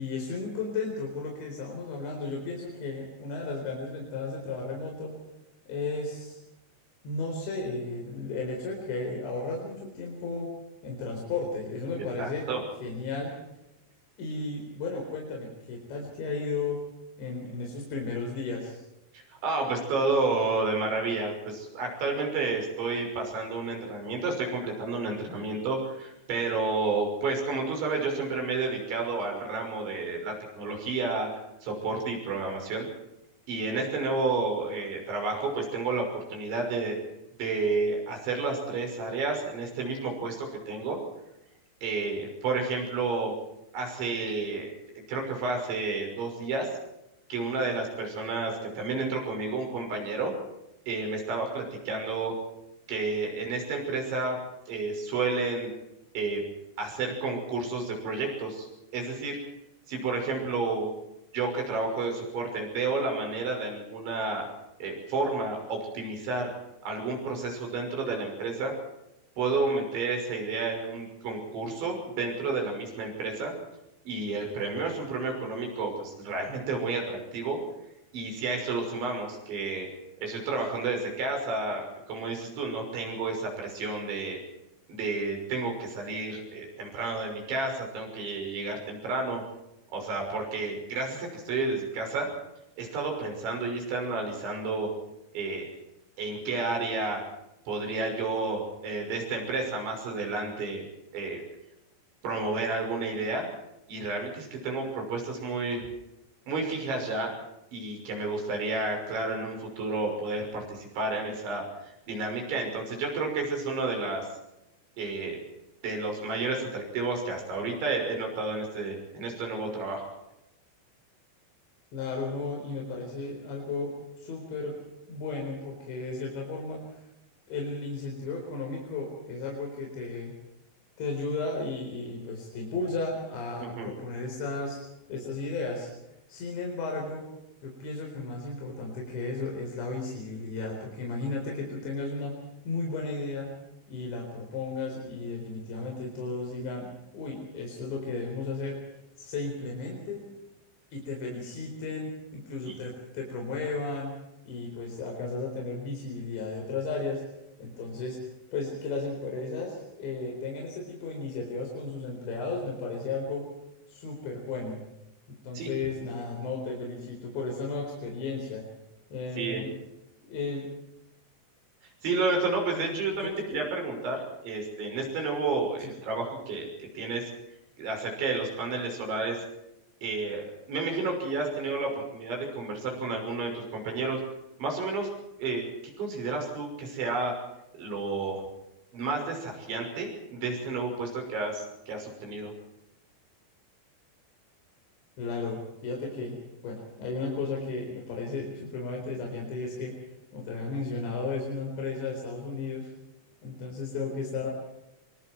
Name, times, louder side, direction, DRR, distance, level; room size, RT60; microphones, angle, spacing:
voice 1, 0.0-5.2 5.7-6.4 7.0-10.5 10.8-12.5 12.8-13.3 14.2-16.8 17.2-18.8 121.9-123.9 124.2-124.8 125.1-127.0 127.5-130.4 131.0-134.8 135.1-135.9 136.3-137.3 137.6-143.5 143.9-148.8 149.2-150.3 150.9-154.1 154.5-157.2 157.6-158.2 158.5-163.5 163.9-164.8 165.3-168.6 169.1-169.7 170.2-170.7 172.7-173.6 175.8-175.9 195.2-199.9 200.3-202.9 203.4-204.5, left 3 dB, 80° left, 0 dB, 6.5 m, -34 dB
voice 2, 12.2-12.6 19.1-31.3 31.6-32.9 33.5-37.0 37.4-41.0 41.8-43.3 43.7-44.7 45.1-46.7 47.3-50.3 50.9-52.3 52.9-54.4 54.7-55.7 56.2-56.4 56.8-58.7 58.9-59.4 59.9-60.9 61.3-64.5 64.8-66.5 66.8-68.8 69.4-73.5 74.1-77.6 78.1-79.9 80.2-84.4 84.9-89.4 89.9-92.3 92.8-94.9 95.3-95.7 96.2-97.2 97.7-100.8 101.1-101.4 102.2-103.5 103.9-105.9 106.5-107.4 107.7-114.3 115.0-115.4 115.8-120.1 133.6-133.9 152.7-152.8 165.6-165.7 169.4-169.6 172.0-176.7 177.0-177.3 177.8-179.4 180.0-184.2 184.6-185.1 185.4-185.7 186.0-187.4 187.8-188.4 188.9-192.5, right 3 dB, 85° right, 3 dB, 8.5 m, -31 dB
25.5 x 24.5 x 4.6 m, 0.89 s
omnidirectional pair, 5.1 m